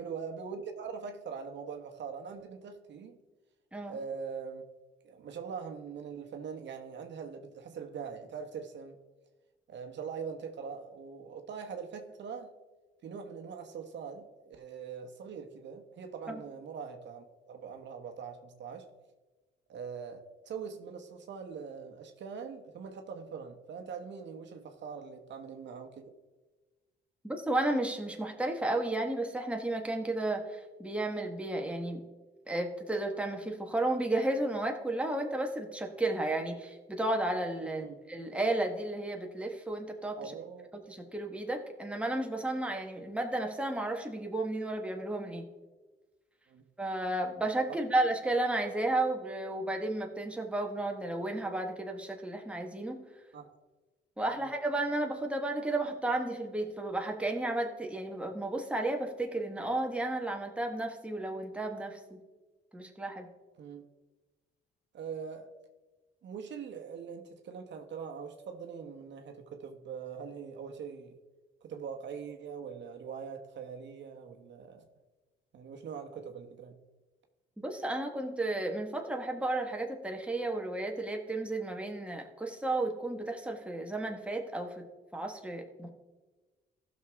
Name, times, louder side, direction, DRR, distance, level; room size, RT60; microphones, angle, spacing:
voice 1, 0.0-3.1 3.9-4.6 5.0-8.9 9.7-12.5 13.0-18.9 19.7-26.1 37.6-38.0 40.2-40.7 46.5-46.6 53.3-53.5 54.3-54.5 63.6-63.8 64.9-65.5 66.2-71.1 71.6-74.9 75.5-76.7, right 6 dB, 65° right, 4 dB, 1.1 m, -42 dB
voice 2, 27.2-32.0 32.5-37.8 38.1-40.3 40.7-45.5 46.8-53.0 54.2-62.2 62.7-63.3 77.6-84.8 85.1-85.9, right 2 dB, 5° right, 2 dB, 1.5 m, -33 dB
15.0 x 6.3 x 3.6 m, 1.2 s
cardioid pair, 90°, 20 cm